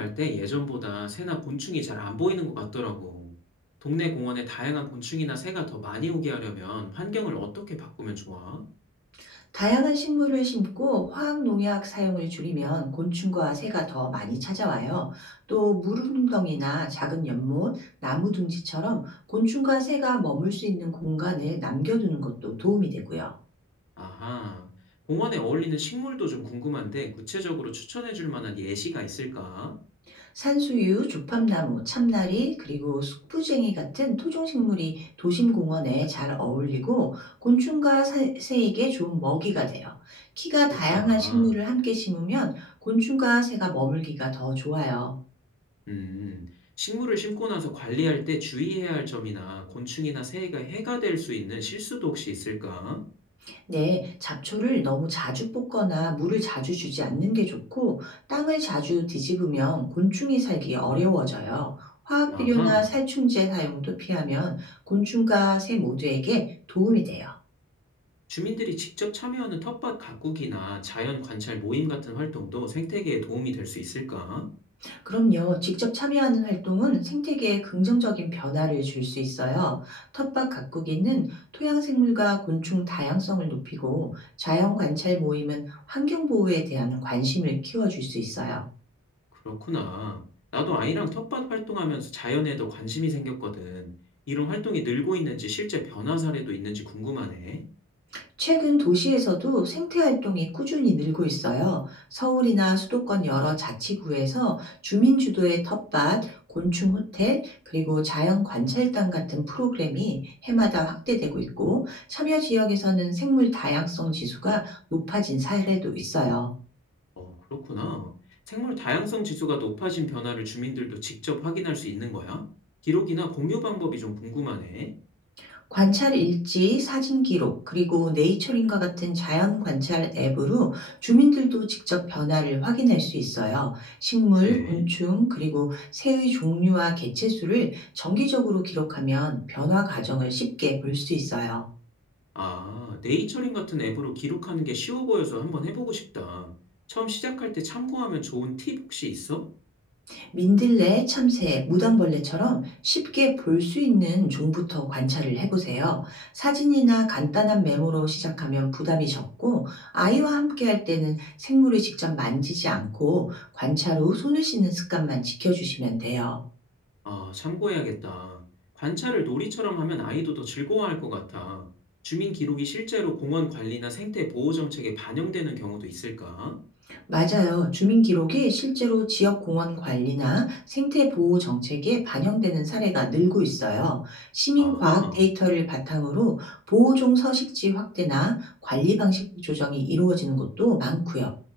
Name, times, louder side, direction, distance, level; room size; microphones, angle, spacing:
voice 1, 0.0-3.3 3.8-8.6 24.0-24.7 25.1-29.8 40.9-41.5 45.9-46.5 46.8-53.0 62.3-62.9 68.3-74.5 89.4-90.2 90.5-93.9 94.3-97.7 117.2-118.1 118.5-122.5 122.8-124.9 134.4-134.8 142.3-146.6 146.9-149.5 167.0-168.4 168.8-171.7 172.0-176.6 184.6-185.2, left 2 dB, 60° left, 0.5 m, -30 dB
voice 2, 9.2-23.3 30.1-45.1 53.5-66.4 66.7-67.4 74.8-88.7 98.1-116.5 125.4-141.6 150.1-166.4 176.9-191.3, left 1 dB, 45° right, 1.4 m, -24 dB
2.8 x 2.0 x 2.3 m
head